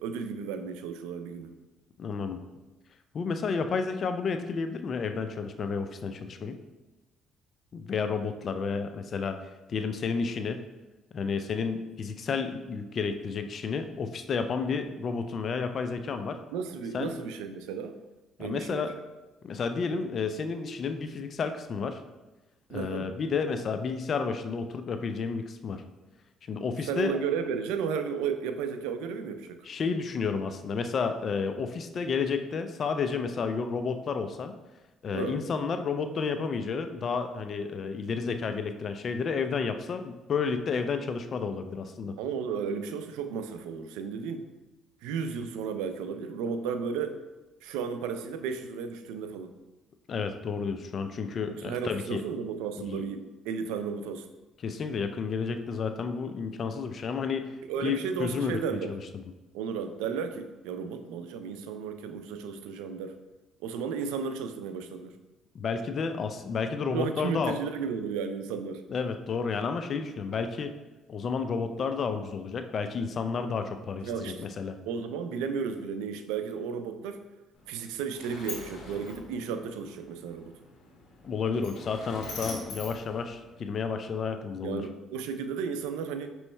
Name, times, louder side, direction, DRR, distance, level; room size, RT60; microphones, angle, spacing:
voice 1, 0.0-1.5 16.5-18.0 18.4-18.8 22.7-23.1 26.8-29.6 35.1-35.4 42.2-44.5 45.0-47.2 47.6-49.6 51.5-54.3 57.7-58.9 59.5-63.2 63.6-65.1 66.9-68.8 74.0-74.3 74.9-77.2 77.7-80.5 84.6-86.4, right 6 dB, 90° right, 8 dB, 0.3 m, -34 dB
voice 2, 2.0-2.4 3.1-6.6 7.7-9.4 9.7-10.6 11.1-16.4 16.9-17.1 18.4-18.9 19.4-22.0 22.7-25.8 26.5-27.1 29.6-34.5 35.0-42.2 50.1-52.2 52.8-53.0 54.6-57.5 57.8-58.6 58.9-59.0 65.5-67.6 68.9-70.7 71.1-74.8 81.2-84.9, left 5 dB, 50° left, 8 dB, 0.3 m, -31 dB
Sliding door, 77.5-83.9, left 3 dB, 65° left, 1.4 m, -44 dB
5.3 x 3.0 x 3.2 m, 1.1 s
supercardioid pair, 75°, 0 cm